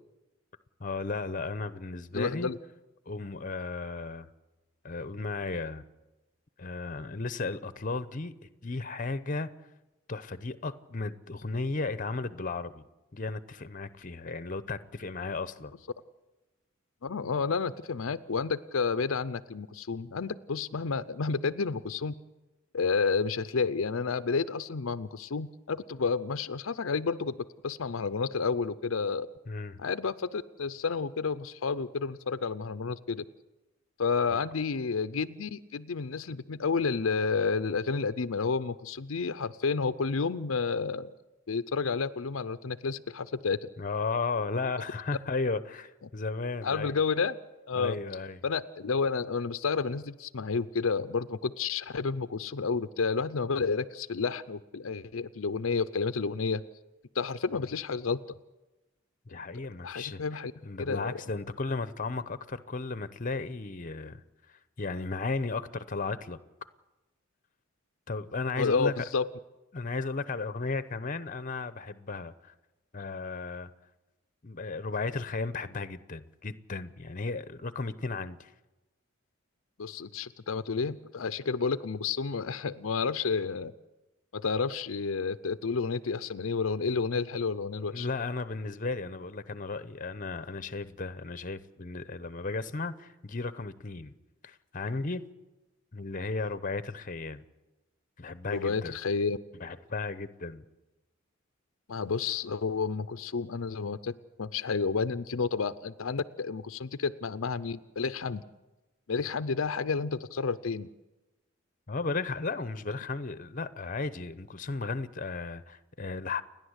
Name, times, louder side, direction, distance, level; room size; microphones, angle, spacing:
voice 1, 0.8-2.5 3.1-4.3 4.8-5.8 6.6-9.5 10.1-12.8 13.1-15.7 29.5-29.8 34.3-34.4 43.8-47.0 47.8-48.4 59.3-64.2 64.8-66.4 68.1-68.9 69.7-72.5 72.9-73.7 74.4-78.5 87.9-94.1 94.4-95.2 95.9-97.4 98.2-99.0 99.6-100.6 111.9-116.4, left 3 dB, 40° left, 0.8 m, -35 dB
voice 2, 2.1-2.6 17.0-22.1 22.7-27.3 27.6-29.3 29.8-33.2 34.0-41.1 41.5-43.7 46.6-47.4 47.7-48.0 48.4-56.6 57.1-58.2 59.8-60.5 60.8-61.1 68.6-69.3 79.8-83.7 84.3-88.1 98.5-99.4 101.9-104.1 104.4-108.4 109.1-110.9, left 5 dB, 75° left, 0.6 m, -30 dB
30.0 x 11.0 x 8.1 m
head